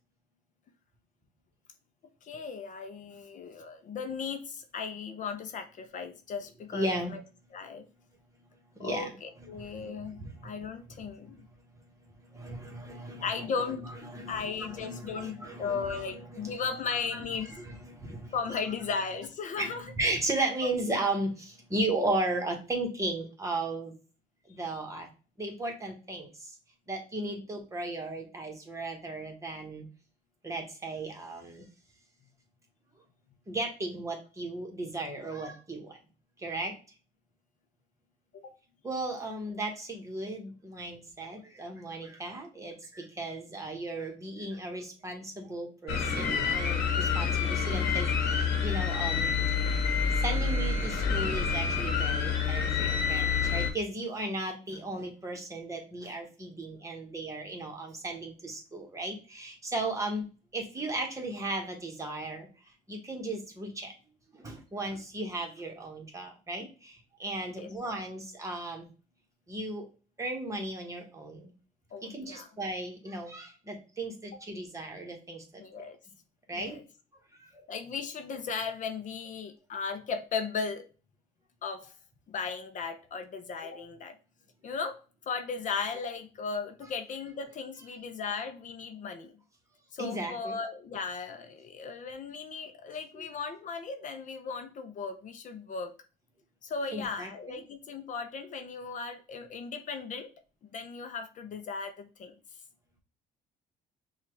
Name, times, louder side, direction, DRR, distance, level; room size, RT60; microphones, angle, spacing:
voice 1, 2.2-7.2 7.5-7.9 8.8-11.4 13.2-13.8 14.3-17.6 18.3-19.9 27.2-27.3 38.3-38.5 67.6-67.7 71.9-72.5 74.3-74.4 75.6-76.0 76.5-76.8 77.7-80.8 81.6-81.9 82.3-84.1 84.6-85.0 85.3-89.3 89.9-95.9 96.6-100.3 100.7-102.3, left 5 dB, 50° left, 8 dB, 0.6 m, -36 dB
voice 2, 6.7-7.1 8.7-9.1 9.4-10.6 12.2-13.4 13.8-16.6 17.1-18.3 19.6-23.9 24.5-25.1 25.4-26.5 26.9-29.8 30.4-31.6 33.5-36.0 36.4-36.7 38.8-49.3 50.2-60.3 60.5-62.5 62.9-63.9 64.3-68.8 69.5-69.8 70.2-71.5 72.0-75.6 76.5-76.8 77.4-77.7 90.0-90.5 93.2-93.3 96.9-97.6, right 2 dB, 20° right, 2 dB, 1.3 m, -36 dB
sound 1, 45.9-53.7, left 6 dB, 75° left, 1.0 m, -28 dB
5.6 x 2.4 x 3.2 m, 0.35 s
cardioid pair, 110°, 17 cm